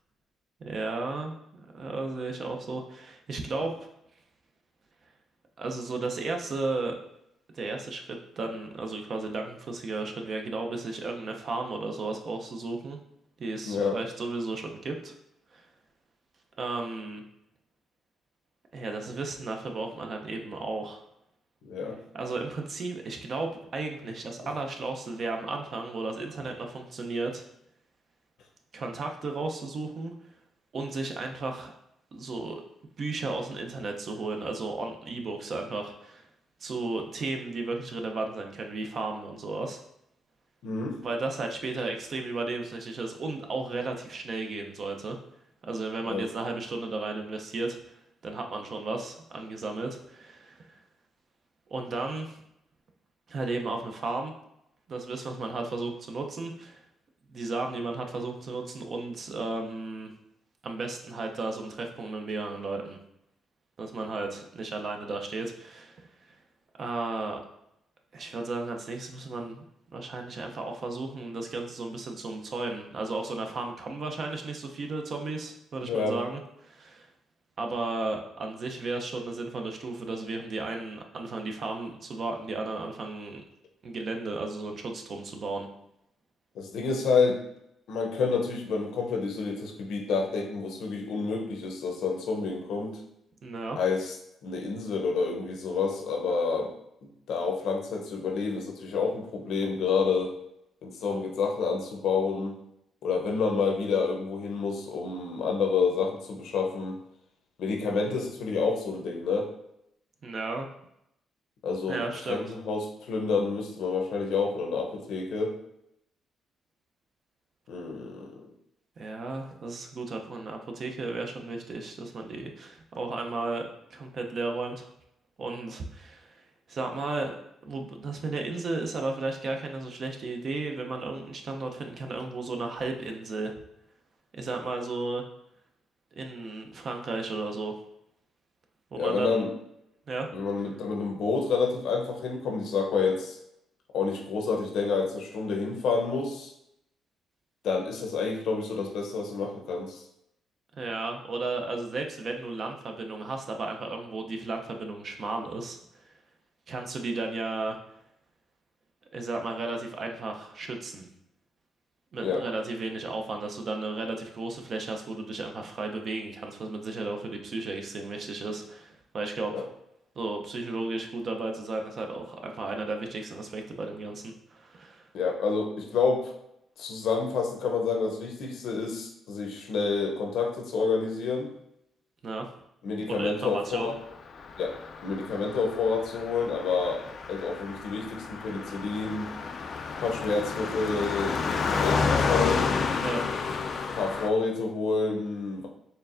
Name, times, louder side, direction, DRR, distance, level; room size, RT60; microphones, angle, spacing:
voice 1, 0.6-1.4 1.6-3.7 5.6-7.0 7.5-13.0 13.4-15.1 15.5-15.7 16.6-17.2 18.7-21.0 22.1-27.4 28.7-30.1 30.7-31.7 32.1-32.6 33.0-36.3 36.6-39.8 41.0-45.2 45.7-47.9 48.2-50.8 51.7-52.4 53.3-54.3 54.9-56.8 57.3-60.1 60.6-63.0 63.8-66.4 66.8-67.4 68.1-69.7 69.9-77.1 77.6-83.4 83.8-85.7 93.4-93.8 110.2-110.7 111.9-112.5 119.0-124.9 125.4-126.4 126.7-127.3 127.7-133.6 134.4-135.2 136.2-137.7 138.9-139.4 140.1-140.3 150.7-156.1 156.7-157.8 159.1-161.1 162.1-169.5 170.2-175.1 182.2-182.5 183.1-183.9 193.0-193.2, right 3 dB, 50° right, 3 dB, 0.6 m, -34 dB
voice 2, 13.6-14.0 21.6-22.0 24.4-24.5 40.6-41.0 46.1-46.3 75.8-76.2 86.5-87.4 87.9-93.0 93.8-94.2 94.4-96.7 97.3-100.4 100.8-102.6 103.0-107.0 107.6-109.5 111.6-115.5 117.7-118.3 139.0-139.5 140.3-143.4 143.9-146.5 147.6-150.0 162.2-162.4 169.5-169.6 175.1-176.3 176.8-181.5 182.8-183.9 184.6-184.8 185.0-189.3 190.0-192.7 194.0-195.7, left 4 dB, 75° left, 2 dB, 0.7 m, -29 dB
Car passing by, 184.4-194.3, left 5 dB, 50° left, 0.3 m, -30 dB
4.4 x 3.3 x 2.5 m, 0.79 s
cardioid pair, 90°, 0 cm